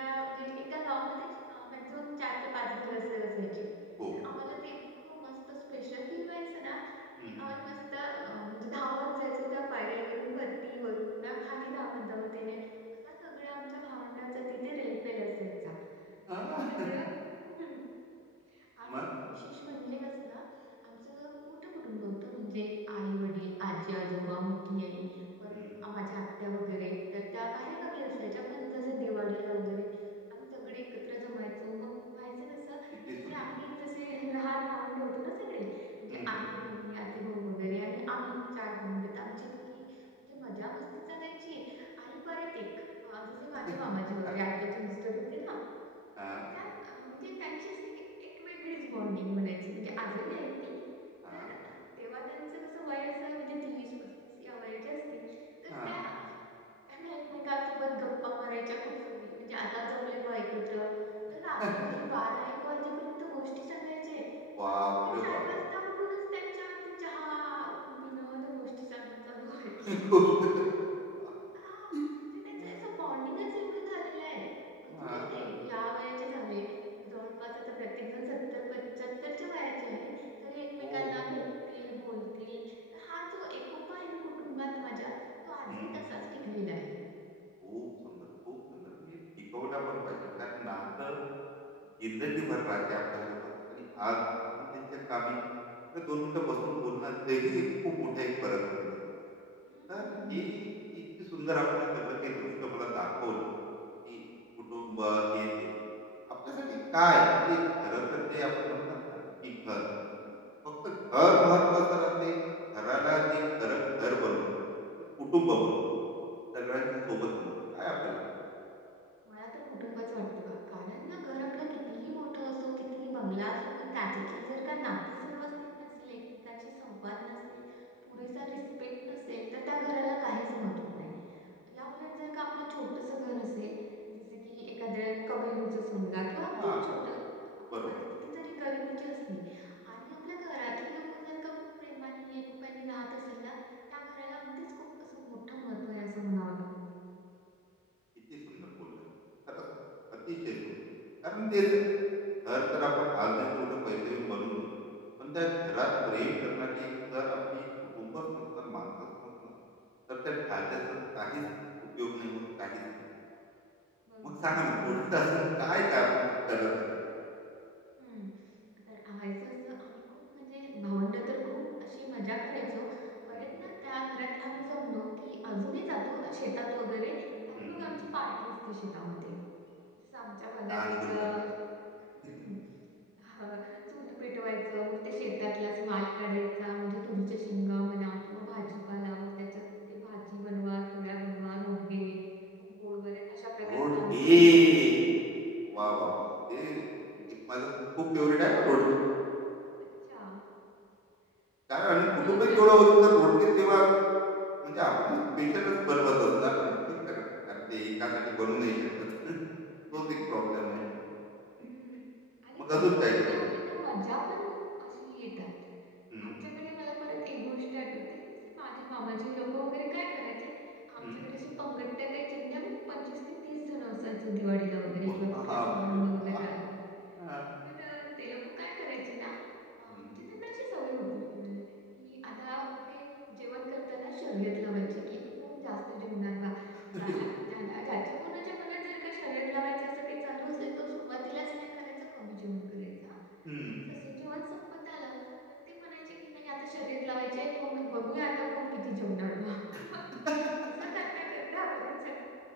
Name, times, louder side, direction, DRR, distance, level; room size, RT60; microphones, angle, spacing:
voice 1, 0.0-3.7 4.1-12.6 13.0-15.8 16.4-17.2 17.4-17.9 18.5-20.4 20.8-29.9 30.3-45.6 46.3-50.8 51.3-55.4 55.6-56.3 56.9-61.0 61.3-64.3 64.6-70.0 71.5-72.0 72.3-74.5 74.8-85.2 85.4-86.9 99.6-100.5 110.1-110.3 117.0-117.1 119.2-133.9 134.2-137.2 137.7-143.6 143.9-146.7 164.1-165.1 168.0-168.3 168.8-179.4 180.1-181.5 182.1-182.6 183.2-192.2 192.6-194.6 195.6-196.0 197.1-197.3 200.1-200.5 202.0-202.6 205.1-205.4 207.6-207.8 209.8-210.3 211.6-212.1 212.4-215.5 216.2-220.5 220.9-226.7 227.6-229.4 229.8-231.7 232.0-243.2 243.6-250.0 250.3-250.5 250.8-252.1, right 1 dB, 65° right, -4 dB, 2.4 m, -39 dB
voice 2, 16.3-16.9 18.8-19.1 25.5-25.7 33.1-33.4 36.1-36.3 46.2-46.4 51.2-51.5 55.7-56.0 61.6-61.7 64.6-65.5 69.9-70.5 71.2-71.3 71.9-72.1 72.6-72.8 74.9-75.3 80.8-81.0 85.7-85.9 87.6-88.2 88.5-89.2 89.5-91.2 92.0-93.4 93.7-94.2 94.6-94.8 95.1-95.3 95.9-99.0 99.9-100.7 100.9-103.5 104.0-104.2 104.7-105.7 106.4-108.8 109.1-109.8 110.8-112.3 112.7-114.4 115.2-115.8 116.5-118.2 136.5-136.8 137.7-137.9 148.5-148.9 149.5-149.6 150.3-150.8 151.2-151.8 152.4-154.7 155.2-157.6 158.0-159.1 159.4-159.5 160.1-160.8 161.1-161.4 162.0-162.8 164.4-167.0 173.3-173.4 177.5-177.9 180.7-181.1 193.6-195.0 195.6-196.2 196.5-196.8 197.5-197.7 198.0-199.0 201.7-203.9 204.6-209.4 209.9-210.8 211.6-212.0 212.6-213.5 216.1-216.3 221.0-221.2 225.3-226.0 226.3-226.4 227.2-227.5 229.9-230.1 237.1-237.2 243.4-243.8 249.7-249.8, equal, 20° right, -7 dB, 3.5 m, -29 dB
19.5 x 12.5 x 3.5 m, 2.7 s
head